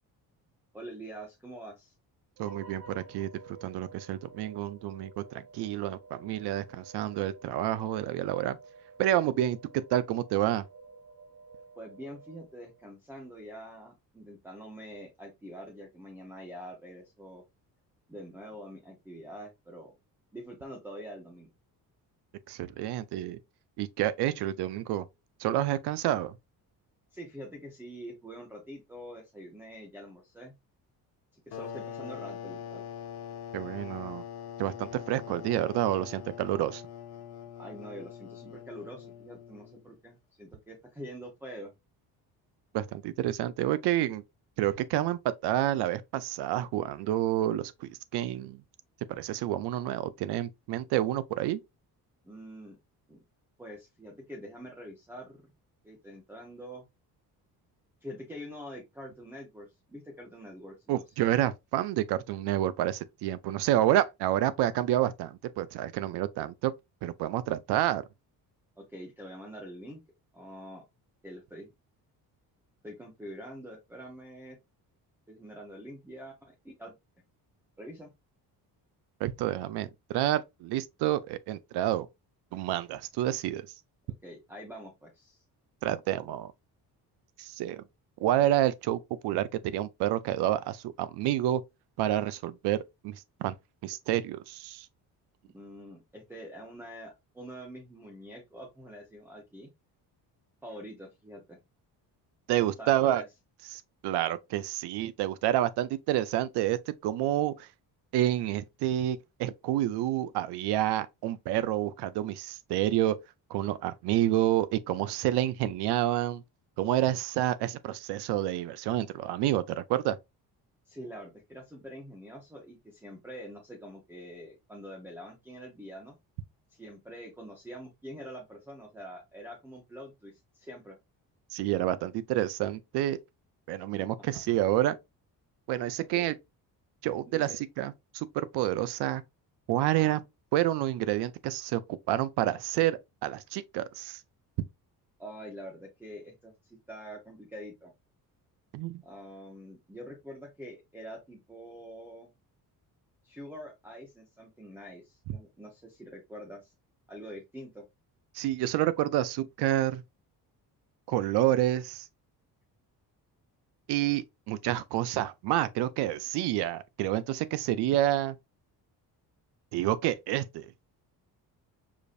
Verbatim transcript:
Hola Elías, ¿cómo vas? Todo muy bien por aquí, disfrutando lo que es el domingo, un domingo tranquilo, en familia, descansando del trabajo, de la vida laboral. Pero ya vamos bien, ¿y tú qué tal? ¿Cómo te va? Pues bien, fíjate, descansando ya, intentándome activar ya que mañana ya regreso de nuevo a mis actividades, pero disfrutando todavía del domingo. Excelente. ¿Y qué has hecho el domingo? ¿Solo has descansado? Sí, fíjate que sí, jugué un ratito, desayuné, ya almorcé, así que solo estoy pasando el rato, literal. Qué bueno. Que bastante fresco el día, ¿verdad? ¿O lo sientes caluroso? Ay, no, yo lo siento súper caluroso, fíjate, no sé por qué, siento que está cayendo fuego. Bastante interesante. Oye, que creo que quedamos empatadas la vez pasada jugando los Quiz Game. ¿Te parece si jugamos uno nuevo? ¿Tienes en mente uno por ahí? Mm, pues fíjate que déjame revisar, que estoy entrando. Fíjate que hay uno de Cartoon Networks. ¿Viste Cartoon Networks? No Uf, sé yo si... era fan de Cartoon Network para ese tiempo. No sé, ahora, ahora pues ha cambiado bastante, pues sabes que no miro tanto, pero podemos tratar. Ok, te voy a mandar el link. Oh, que lo estoy, estoy configurando. Espérame. Estoy generando el link ya. Y ah, revisa. Perfecto, déjame entrar. Listo, he entrado. Tú mandas, tú decides. Ok, ahí vamos pues. Tratemos. Sí. ¿Cuál era el show popular que tenía un perro que ayudaba a su amigo para resolver mis- pan- misterios? Mm, este es una, uno de mis muñecos, como le decimos aquí, favoritos, fíjate. ¿Te ¿Sabes cuál gustaba? es? S- Claro que sí, te gustaba, era bastante interesante este, cómo en este Scooby-Doo había un perro buscando misterio con los amigos y cómo se le ingeniaban, cómo era esa, ese proceso de diversión entre los amigos, ¿te recuerdas? Sí, la verdad es que era súper ingenioso y que siempre, no sé, como que cuando desvelaban quién era el villano, siempre conocíamos quién era la persona, o sea, era como un plot twist, siempre. Sí, era bastante interesante. Bueno, miremos que Ajá. sí ahora. Bueno, dice que en el show de la Dice, chica superpoderosa, ¿cuáles ajá. eran, fueron los ingredientes que se ocuparon para hacer a las chicas? Ay, la verdad es que esto sí está complicadito. Um, yo recuerdo que era tipo Sugar Ice and Something Nice. No, no sé si recuerdas algo distinto. Sí, yo solo recuerdo azúcar, colores y muchas cosas más, creo que decía. Creo entonces que sería, digo que este.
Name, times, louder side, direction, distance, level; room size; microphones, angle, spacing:
voice 1, 0.7-1.9 11.8-17.4 18.1-19.9 20.3-21.5 27.1-30.5 31.3-32.8 37.6-41.7 52.2-52.8 53.1-53.2 53.6-55.4 55.8-56.8 58.0-61.0 68.8-70.0 70.3-70.8 71.2-71.7 72.8-74.6 75.3-76.9 77.8-78.1 84.2-85.4 95.5-99.7 100.6-101.6 102.8-103.3 120.9-126.2 126.7-130.9 134.2-134.6 136.0-136.3 137.3-137.4 139.8-140.2 145.2-147.9 149.0-152.3 153.2-156.7 157.1-157.9, equal, 5° right, 0.6 m, -45 dB
sound 1, 2.4-12.9, right 4 dB, 60° right, 1.0 m, -51 dB
voice 2, 2.4-3.3 3.6-5.2 5.5-8.6 9.0-10.6 22.5-23.4 23.8-25.1 25.4-26.3 33.5-34.2 34.6-36.8 42.7-44.2 44.6-48.6 49.1-51.6 60.9-66.7 67.0-68.0 79.2-82.1 82.5-83.7 85.8-86.5 87.4-87.8 88.2-91.6 92.0-93.5 93.8-94.9 102.5-103.2 103.7-107.7 108.1-113.2 113.5-116.4 116.8-120.2 131.5-133.2 133.7-135.0 135.7-136.3 137.0-139.2 139.7-140.2 140.5-144.2 148.7-149.0 158.3-160.0 161.1-162.0 163.9-168.4 169.7-170.7, right 13 dB, 85° right, 0.5 m, -29 dB
sound 2, 31.5-39.9, left 9 dB, 80° left, 0.8 m, -43 dB
5.0 x 2.6 x 2.4 m
cardioid pair, 175°, 39 cm